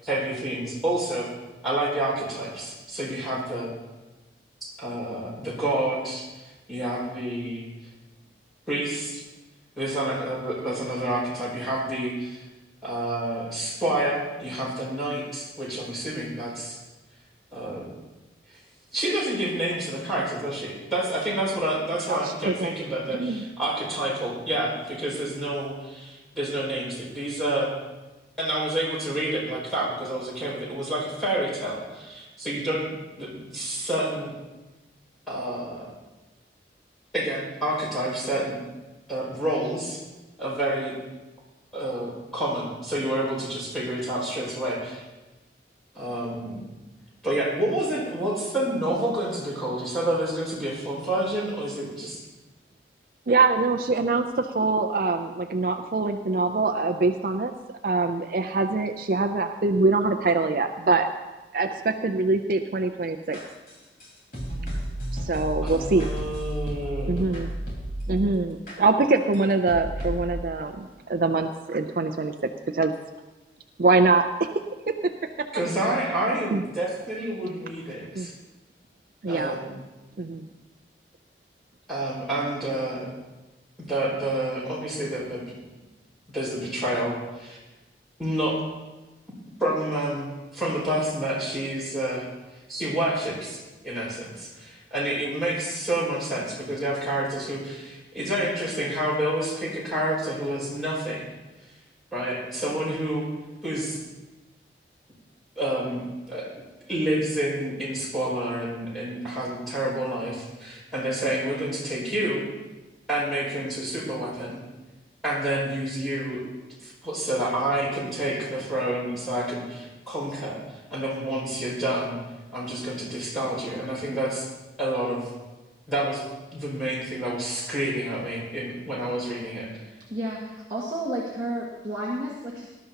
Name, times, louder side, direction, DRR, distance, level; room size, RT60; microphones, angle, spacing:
voice 1, 0.0-1.3 1.6-3.7 4.8-7.6 8.7-9.2 9.8-12.4 12.8-16.8 17.5-17.9 18.5-18.6 18.9-27.7 28.4-34.3 35.3-35.9 37.1-38.6 39.1-40.0 40.4-40.9 41.7-45.0 45.9-46.6 47.2-52.2 65.6-67.4 75.5-78.3 79.3-79.8 81.9-83.1 83.8-85.6 86.3-87.6 88.2-88.6 89.6-90.3 90.5-101.3 102.1-103.2 103.6-104.0 105.6-106.5 106.9-112.4 113.1-114.6 115.2-116.4 116.8-120.6 120.9-122.2 122.5-124.5 124.8-125.3 125.9-126.2 126.5-129.7, right 1 dB, ahead, -8 dB, 5.5 m, -29 dB
voice 2, 22.1-22.7 23.1-23.4 53.3-57.5 57.8-61.1 61.5-63.4 65.1-66.1 67.1-67.5 68.1-72.9 73.8-74.5 74.9-75.5 76.5-76.6 78.1-78.3 79.2-79.5 80.2-80.5, right 3 dB, 55° right, 7 dB, 0.5 m, -24 dB
sound 1, 63.3-68.2 68.7-68.8 69.3-69.4 69.7-70.3, right 1 dB, 50° left, 4.7 m, -32 dB
voice 3, 130.1-132.7, right 1 dB, 20° right, -6 dB, 1.6 m, -31 dB
19.0 x 12.0 x 2.9 m, 1.1 s
head